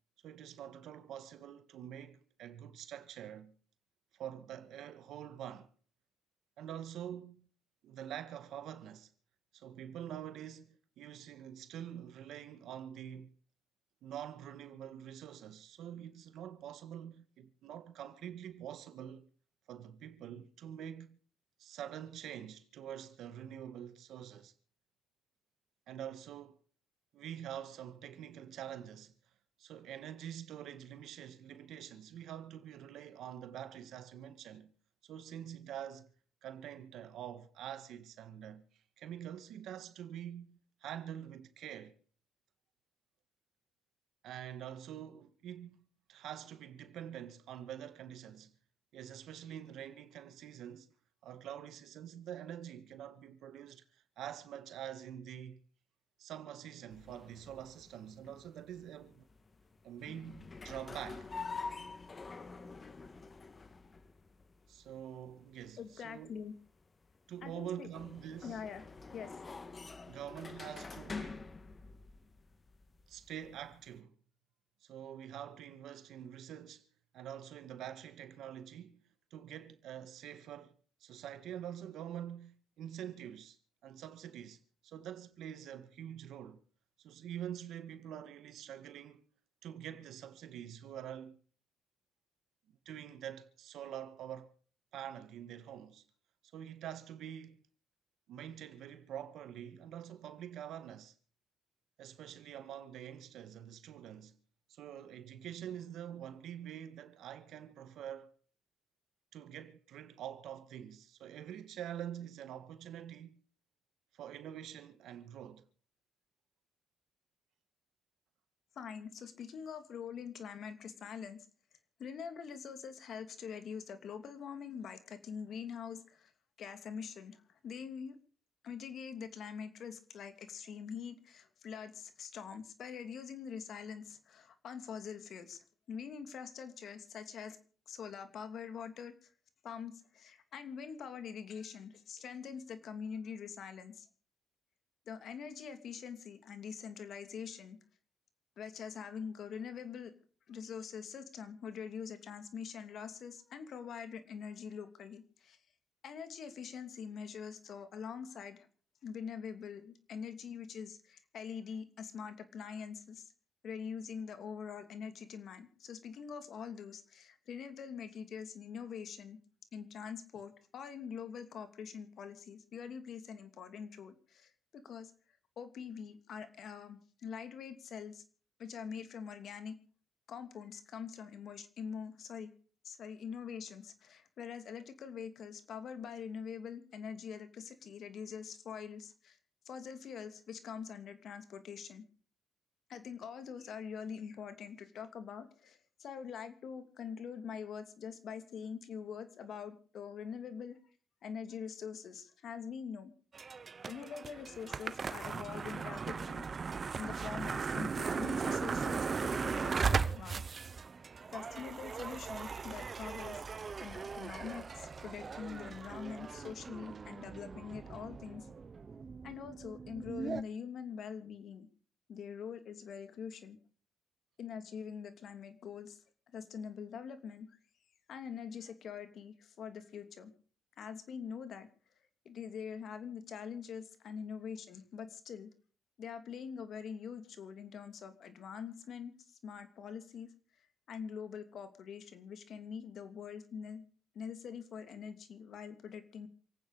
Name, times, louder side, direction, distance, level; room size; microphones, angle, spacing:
voice 1, 0.2-3.6 4.1-5.7 6.6-7.5 7.8-9.1 9.5-13.3 14.0-19.3 19.7-21.2 21.6-24.5 25.9-26.6 27.1-29.1 29.6-34.7 35.0-36.1 36.4-38.6 39.0-41.9 44.2-48.5 48.9-50.9 51.2-55.6 56.2-59.2 59.8-61.3 64.7-66.3 67.3-68.7 70.1-71.5 73.1-74.2 74.8-76.9 77.1-79.0 79.3-80.7 81.0-83.6 83.8-86.6 87.0-89.3 89.6-91.4 92.9-94.5 94.9-96.0 96.5-97.6 98.3-101.1 102.0-104.4 104.7-108.3 109.3-113.4 114.1-115.7, right 10 dB, 80° right, 1.8 m, -46 dB
sound 1, 56.9-74.0, left 4 dB, 30° left, 1.8 m, -48 dB
voice 2, 65.8-66.5 67.4-67.9 68.4-68.8 69.1-69.4 70.1-70.2 118.8-121.4 122.0-126.3 126.6-128.2 128.6-137.6 137.9-139.1 139.6-144.1 145.1-147.8 148.6-150.1 150.5-155.6 156.0-158.7 159.0-163.3 163.6-169.4 169.7-175.1 175.6-178.2 178.6-179.7 180.3-182.5 182.8-189.4 189.7-192.0 192.9-200.8 201.2-203.1 203.9-206.4 207.0-210.4 211.3-213.4 213.8-218.5 219.2-221.7 222.1-223.6 224.4-226.0 226.3-227.5 228.1-230.3 230.8-231.7 232.2-235.5 236.0-240.3 240.9-243.8 244.1-246.3, left 7 dB, 65° left, 2.7 m, -44 dB
sound 2, 203.3-220.4, right 5 dB, 40° right, 1.0 m, -38 dB
28.0 x 9.3 x 5.0 m
cardioid pair, 90°, 0 cm